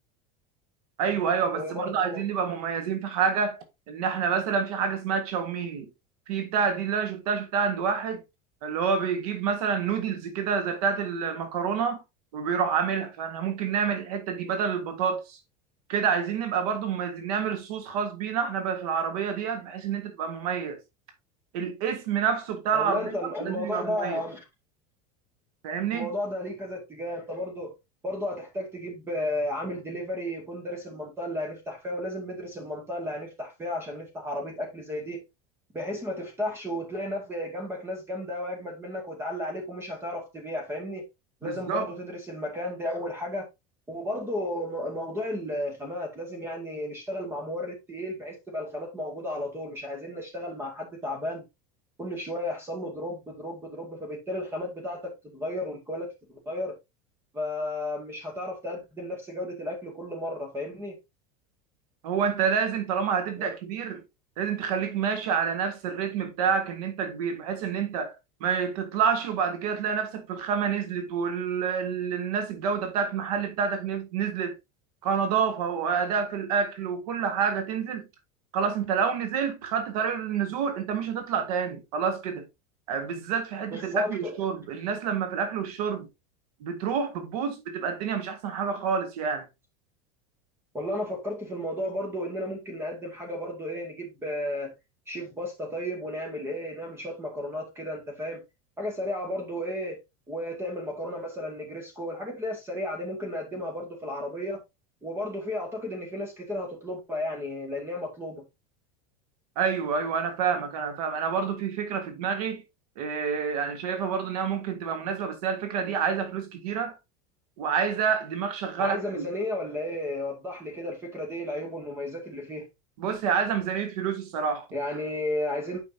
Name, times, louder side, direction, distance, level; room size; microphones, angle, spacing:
voice 1, 1.0-5.9 6.3-8.2 8.6-12.0 12.3-15.4 15.9-20.8 21.5-24.2 25.6-26.1 41.4-41.9 62.0-64.0 64.4-68.1 68.4-74.6 75.0-78.1 78.5-82.4 82.9-86.1 86.6-89.5 109.5-112.6 113.0-117.0 117.6-119.3 123.0-124.7, right 6 dB, 80° right, 1.7 m, -28 dB
voice 2, 1.5-2.2 22.7-24.4 25.9-27.7 28.0-35.2 35.7-41.0 41.4-43.5 43.9-51.4 52.0-56.8 57.3-61.0 63.4-63.5 83.7-84.4 90.7-94.7 95.1-98.4 98.8-100.0 100.3-104.6 105.0-108.4 118.8-122.6 124.7-125.8, left 1 dB, 15° right, 2.1 m, -33 dB
8.7 x 5.3 x 2.8 m
supercardioid pair, 160°, 19 cm